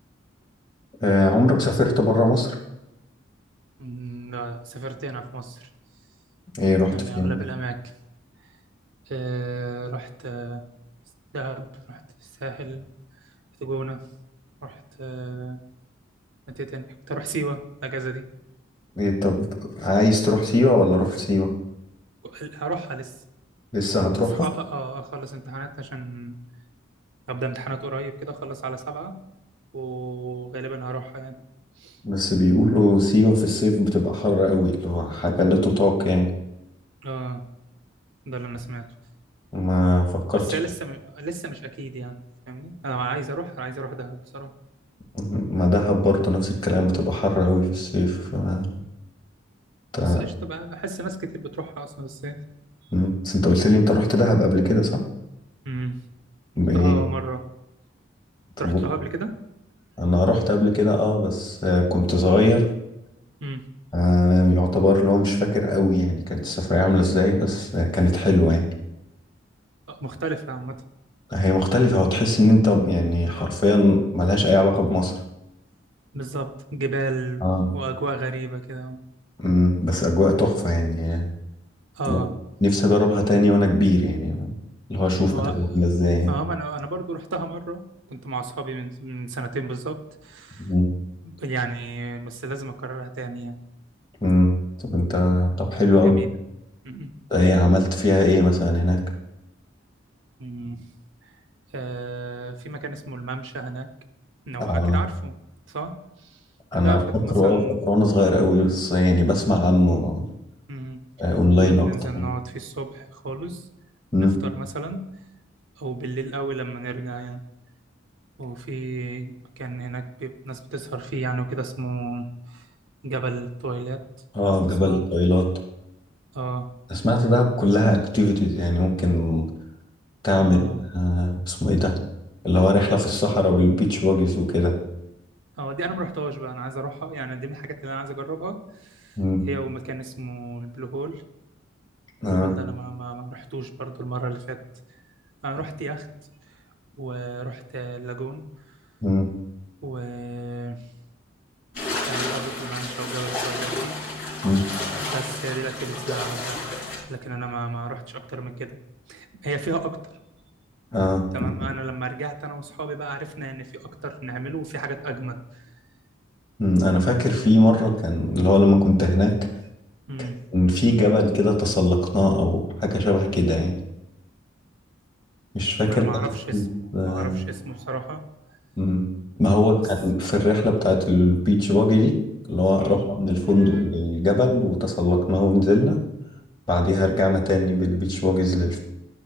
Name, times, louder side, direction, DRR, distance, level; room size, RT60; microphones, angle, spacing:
voice 1, 1.0-2.6 6.6-7.4 19.0-19.5 19.8-21.5 23.7-24.5 32.0-36.3 39.5-40.5 45.1-48.7 49.9-50.2 52.9-55.0 56.6-56.9 58.6-58.8 60.0-62.7 63.9-68.7 71.3-75.1 77.4-77.7 79.4-81.3 82.1-82.2 82.6-84.5 84.9-86.3 90.6-90.9 94.2-94.6 94.8-96.2 97.3-99.0 104.6-105.0 106.7-107.0 107.3-110.2 111.2-111.9 112.1-112.2 114.1-114.4 124.3-125.5 126.9-129.5 130.2-130.6 130.9-131.9 132.4-134.8 139.2-139.4 142.2-142.6 149.0-149.3 154.4-154.7 160.9-161.5 166.6-169.4 170.5-173.8 175.5-176.1 176.5-176.6 176.9-177.4 178.8-179.1 179.4-182.2 182.5-186.0 186.7-188.8, left 1 dB, 25° left, 1 dB, 1.1 m, -20 dB
voice 2, 3.8-5.7 6.9-7.9 9.1-10.7 11.3-12.9 13.6-14.0 14.6-15.6 16.5-18.3 22.2-23.1 24.4-26.4 27.3-29.2 29.7-31.4 31.8-32.0 37.0-37.5 38.3-38.9 40.3-42.2 42.5-44.5 50.0-52.4 55.6-56.0 56.7-57.4 58.6-59.4 63.4-63.6 69.9-70.8 73.2-73.4 76.1-77.4 77.7-79.0 82.0-82.3 85.2-85.5 86.3-90.7 91.2-93.6 95.9-96.3 96.8-97.1 100.4-100.8 101.2-101.3 101.7-103.9 104.5-105.3 105.7-106.0 106.2-106.4 106.7-107.8 110.7-111.0 111.6-113.6 114.2-115.1 115.8-117.4 118.4-122.7 123.0-124.0 124.4-125.0 126.3-126.7 130.4-130.8 135.6-139.2 139.5-141.2 142.3-144.6 145.4-146.1 147.0-148.4 149.8-150.8 151.9-153.9 155.0-156.6 157.1-158.8 159.1-160.0 161.3-165.6 170.1-170.4 175.8-176.7 177.0-178.2 179.7-179.9 182.8-183.0 183.5-183.8, right 3 dB, 75° right, 8 dB, 0.6 m, -32 dB
sound 1, 151.7-157.0, left 2 dB, 45° left, 2.9 m, -31 dB
11.0 x 5.7 x 2.2 m, 0.87 s
head